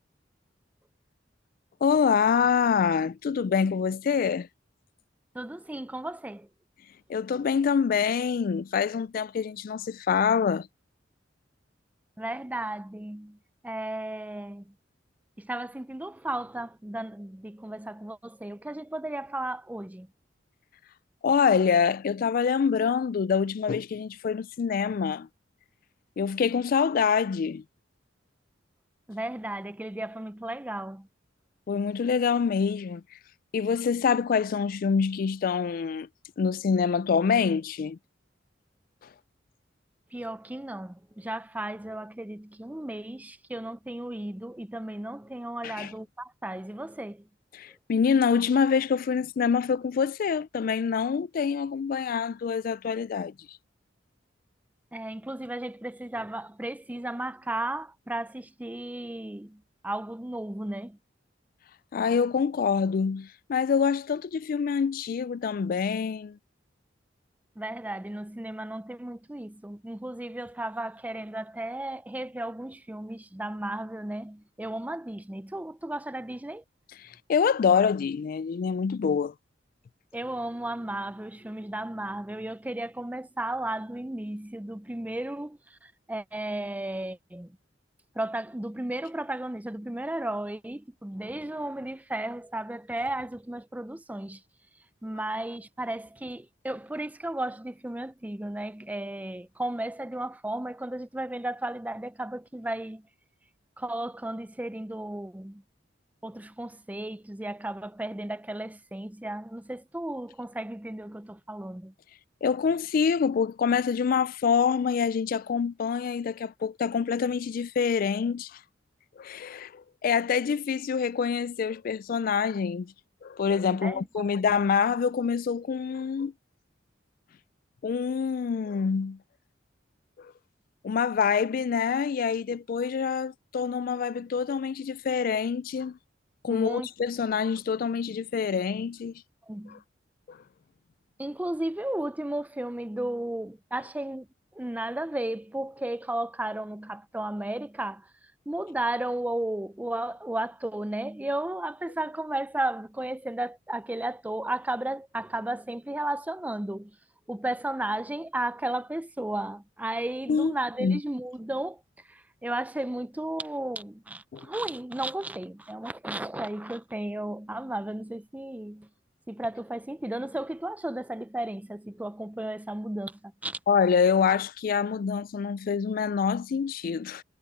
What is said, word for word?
Olá, tudo bem com você? Tudo sim, com você. Eu tô bem também. Faz um tempo que a gente não se fala. Verdade. É, Estava sentindo falta da- de conversar com você. O que a gente poderia falar hoje? Olha, eu tava lembrando da última vez que a gente foi no cinema. Eu fiquei com saudade. Verdade, aquele dia foi muito legal. Foi muito legal mesmo. E você sabe quais são os filmes que estão no cinema atualmente? Pior que não. Já faz, eu acredito que um mês que eu não tenho ido e também não tenho olhado o cartaz. E você? Menina, a última vez que eu fui no cinema foi com você. Eu também não tenho acompanhado as atualidades. É, inclusive, a gente precisava, precisa marcar para assistir algo novo, né? Ah, eu concordo. Mas eu gosto tanto de filme antigo também. Verdade, no cinema não tem muito isso. Inclusive, eu tava querendo até rever alguns filmes da Marvel, né? Eu amo a Disney. Tu, tu gosta da Disney? Eu adoro a Disney, a Disney é muito boa. Eu amo a Marvel, os filmes da Marvel, e eu queria começar lá do início, do primeiro, é, prota- do primeiro protagonista, do primeiro herói, tipo, desde o Homem de Ferro, sabe, até as últimas produções. Mas parece que eu, por isso que eu gosto de filme antigo, né? É, começa de uma forma e quando a gente vai vendo a atualidade acaba que vai colocando, inserindo outros conceitos e acaba perdendo aquela essência. Não sei se tu consegue entender o que eu tô falando. Eu consigo, porque começa de uma forma e a gente acompanha e daqui a pouco tá completamente diferente. É até difícil reconhecer os personagens. Por exemplo, no filme da Marvel começou com um, um- uma vibe, né? E aí depois já tornou uma vibe totalmente diferente, com outros Muito. personagens totalmente diferentes. Inclusive o último filme do. Achei nada a ver, porque colocaram no Capitão América, mudaram o, o, a- o ator, né? E eu, a pessoa começa conhecendo a- aquele ator, acaba, acaba sempre relacionando o personagem àquela pessoa. Aí do nada eles mudam. Eu achei muito ruim, não gostei. É uma crítica aí que eu tenho amável. Não sei se, se para tu faz sentido. Eu não sei o que tu achou dessa diferença, se tu acompanhou essa mudança. Olha, eu acho que a mudança não fez o menor sentido.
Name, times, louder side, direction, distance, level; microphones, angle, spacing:
voice 1, 1.8-4.5 7.1-10.7 21.2-25.3 26.2-27.6 31.7-33.0 33.5-36.1 36.4-38.0 45.6-45.9 47.5-53.6 61.9-66.4 77.3-79.3 112.4-118.6 119.2-122.9 123.2-126.3 127.8-129.2 130.8-136.0 136.4-139.1 139.7-139.8 140.3-140.4 160.3-161.0 164.3-164.5 173.7-177.2, left 6 dB, 50° left, 0.3 m, -26 dB
voice 2, 5.3-6.5 12.2-13.4 13.6-14.7 15.4-20.1 29.1-31.1 40.1-47.2 54.9-61.0 67.6-76.6 80.1-87.6 88.2-94.4 95.0-103.0 103.8-105.6 106.2-111.9 123.7-124.3 136.5-136.9 139.5-139.8 141.2-144.3 144.6-148.0 148.5-156.9 157.3-161.8 162.1-168.9 169.3-173.6, right 1 dB, 10° right, 0.5 m, -34 dB
head